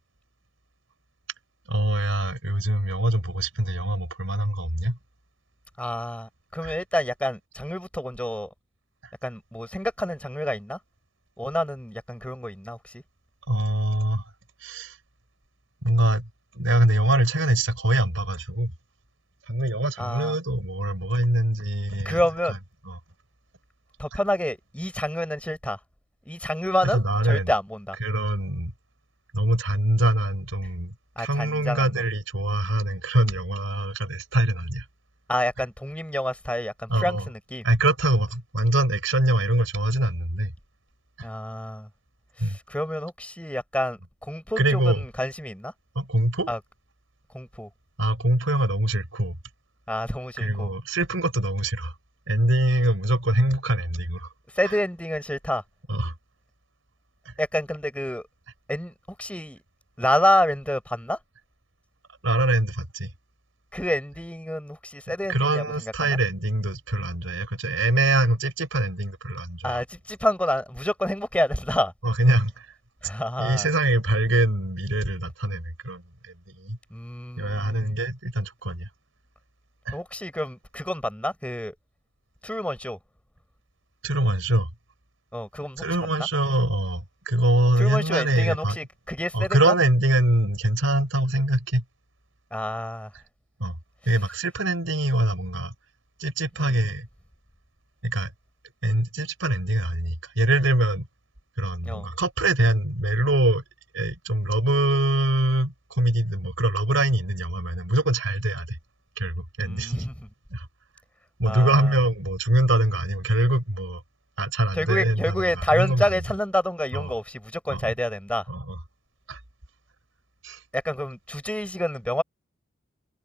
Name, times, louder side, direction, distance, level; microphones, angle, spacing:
voice 1, 1.7-5.0 6.6-6.7 13.5-14.2 14.6-15.0 15.8-16.3 16.5-18.7 19.5-22.2 22.9-23.0 26.9-27.5 28.0-28.7 29.3-34.9 36.9-37.3 37.6-40.5 41.2-41.3 42.4-42.6 44.6-45.0 45.9-46.5 48.0-49.4 50.4-51.9 52.3-54.3 54.6-54.7 55.9-56.1 57.2-57.3 62.2-63.1 65.3-69.8 72.0-72.7 73.4-76.8 77.4-78.9 79.8-80.0 84.0-84.7 85.8-88.8 89.3-91.8 93.6-93.8 94.1-95.7 96.2-97.1 98.0-98.3 98.8-101.1 101.6-103.6 103.9-108.8 109.2-110.1 110.5-110.7 111.4-114.0 114.4-116.0 116.9-117.1 117.7-117.9 118.5-118.8 119.3-119.4 120.4-120.6, right 1 dB, 85° right, 4.8 m, -24 dB
voice 2, 5.8-8.5 9.2-10.8 11.4-13.0 20.0-20.4 22.0-22.6 24.0-25.8 26.3-28.0 31.2-31.9 35.3-37.6 41.2-41.9 42.4-45.7 46.5-46.6 47.3-47.7 49.9-50.7 54.5-55.6 57.4-58.3 58.7-59.6 60.0-61.2 63.7-66.1 69.6-71.9 73.0-73.7 76.9-77.9 79.9-81.7 82.4-83.0 85.3-86.1 87.8-89.7 92.5-93.1 96.6-96.8 101.8-102.1 109.6-110.3 111.4-111.9 114.7-118.5 120.7-122.2, left 1 dB, 5° left, 5.9 m, -28 dB
head